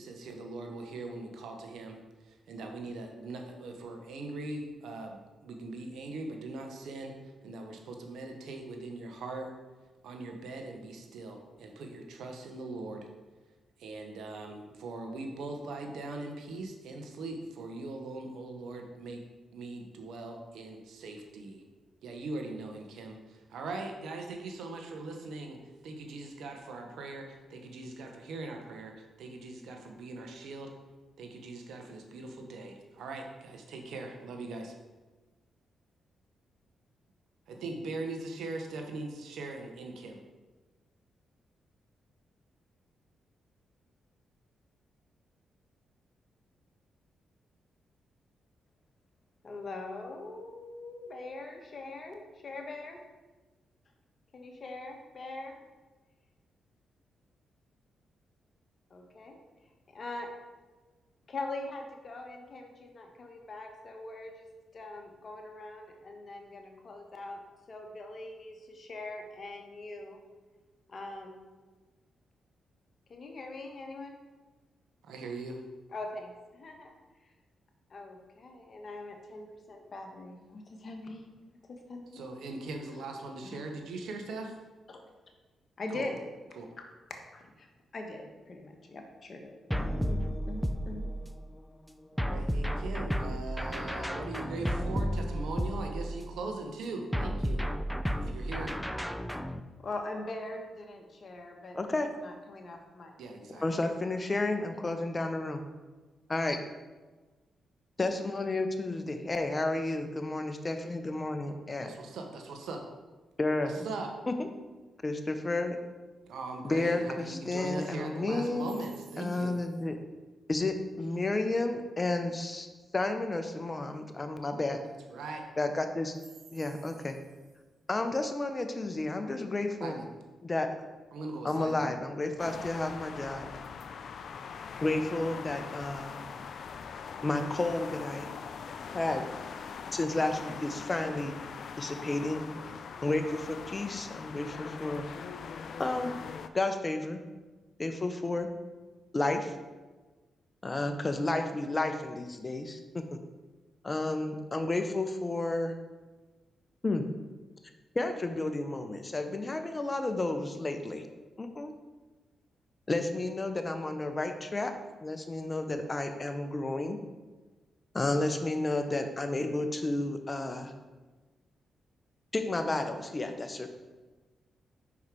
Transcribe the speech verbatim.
It says here the Lord will hear when we call to him, and that we need to, if we're angry, uh, we can be angry, but do not sin, and that we're supposed to meditate within your heart on your bed and be still, and put your trust in the Lord. And um, for we both lie down in peace and sleep, for you alone, O Lord, make me dwell in safety. Yeah, you already know him, Kim. All right, guys, thank you so much for listening. Thank you, Jesus God, for our prayer. Thank you, Jesus God, for hearing our prayer. Thank you, Jesus God, for being our shield. Thank you, Jesus God, for this beautiful day. All right, guys, take care. Love you guys. I think Bear needs to share, Stephanie needs to share, and, and Kim. Hello? Bear, share? Share, Bear? Can you share, Bear? Okay. Uh, Kelly had to go and Kim, she's not coming back, so we're just um, going around and then going to close out. So Billy needs to share, and you. Um, can you hear me, anyone? I hear you. Oh, thanks. Okay, and I'm at ten percent battery. What does that mean? What does that mean? So, and Kim's the last one to share. Did you share, Steph? I cool. did. Cool. I did, pretty much. Yep, sure did. Hey, Kim, uh, what are you grateful for? Testimonial? I guess you close it too. Thank you. If you're here. Well, and Bear didn't share, but okay. It's not coming off my. Yeah, exactly. Once I finish sharing, I'm closing down the room. All right. Testimonial Tuesday. Hey, how are you? Good morning, Stephanie. Good morning. Yeah. That's what's up. That's what's up. Sure. What's up? Christopher, um, Bear, Kristen, and me. Uh, is it Miriam and Simon or Simone? I'm, I'm my bad. That's right. I got this. Yeah. Okay. Um, Testimonial Tuesday. I'm just grateful that I'm, gonna go I'm alive. I'm grateful I still have my job. Grateful that. Uh, My cold that I had since last week is finally dissipating. I'm grateful for peace. I'm grateful for um, God's favor. Grateful for life, because uh, life be life in these days. um, I'm grateful for hmm, character building moments. I've been having a lot of those lately. Mm-hmm. Lets me know that I'm on the right track. Lets me know that I am growing. Uh, lets me know that I'm able to uh, pick my battles. Yeah, that's it.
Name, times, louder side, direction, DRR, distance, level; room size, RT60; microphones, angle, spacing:
voice 1, 0.0-9.5 10.0-13.1 13.8-19.2 19.5-21.6 22.0-30.7 31.2-34.7 37.5-40.2 75.0-75.6 82.1-84.5 85.9-86.1 86.6-86.7 92.1-97.7 98.2-98.8 103.2-103.8 111.8-112.9 113.6-114.1 116.2-119.6 125.1-125.4 129.8-130.1 131.1-131.9, right 2 dB, 80° right, 3 dB, 0.9 m, -41 dB
voice 2, 49.4-53.0 54.3-55.6 58.9-59.3 59.9-60.3 61.3-67.4 67.7-70.2 70.9-71.4 73.1-74.2 75.9-76.9 77.9-81.3 81.7-82.2 83.4-83.6 84.9-85.0 85.8-86.2 87.3-87.7 87.9-91.1 99.8-103.2 103.5-103.6, left 2 dB, 50° left, 3 dB, 1.2 m, -42 dB
sound 1, 89.7-91.4 92.2-96.4 97.1-99.6, equal, ahead, 0.4 m, -32 dB
voice 3, 101.7-102.1 103.6-105.6 106.3-106.6 108.0-111.9 113.4-113.9 114.3-114.5 115.0-115.8 116.6-118.8 119.2-120.0 120.5-122.7 122.9-124.8 125.6-126.1 126.5-127.2 127.9-130.0 130.4-130.7 131.4-133.5 134.8-136.2 137.2-138.3 138.9-139.2 139.9-141.3 141.8-142.4 143.0-145.0 145.8-146.1 146.5-147.2 147.8-148.5 149.1-149.5 150.6-153.2 153.8-155.7 156.8-157.0 157.9-161.0 161.4-161.7 162.9-164.7 165.0-167.0 167.9-170.7 172.3-173.7, left 2 dB, 30° left, 7 dB, 0.8 m, -31 dB
sound 2, 132.4-146.5, left 6 dB, 65° left, 0.4 m, -42 dB
5.5 x 4.8 x 4.7 m, 1.3 s
supercardioid pair, 55°, 0 cm